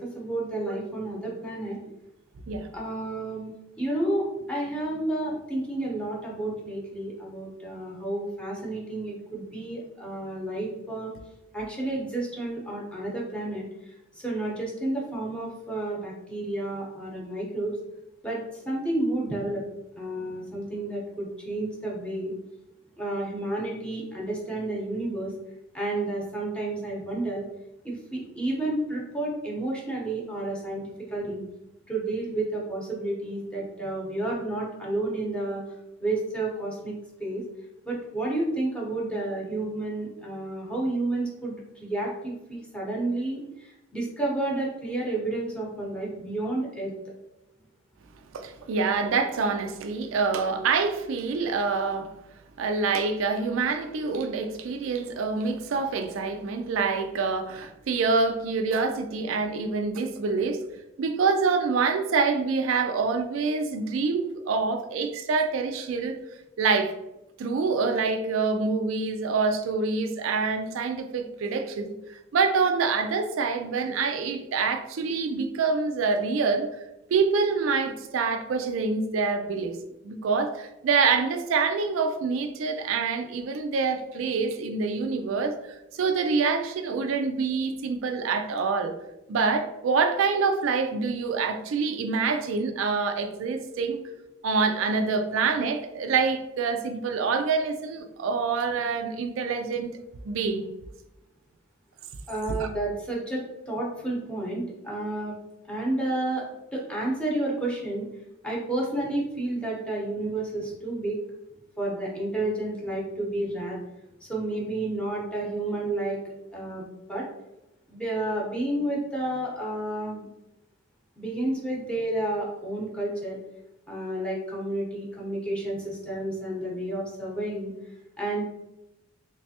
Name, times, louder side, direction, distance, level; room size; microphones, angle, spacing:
voice 1, 0.0-1.8 2.7-11.1 11.5-17.8 18.2-19.7 20.0-22.3 23.0-25.3 25.7-27.4 27.8-30.8 31.1-31.4 31.9-35.6 36.0-36.9 37.2-37.4 37.8-46.9 102.3-105.3 105.7-106.4 106.7-108.1 108.4-111.2 111.8-113.8 114.2-116.2 116.5-117.2 117.9-120.3 121.2-123.4 123.9-127.7 128.2-128.4, right 2 dB, 5° left, 0.8 m, -31 dB
voice 2, 48.3-52.1 52.6-60.6 61.0-66.2 66.6-66.9 67.4-76.7 77.1-79.7 80.0-88.9 89.3-94.0 94.4-100.0 100.2-100.7 102.6-102.7, right 4 dB, 80° right, 0.4 m, -26 dB
3.3 x 3.3 x 2.7 m
head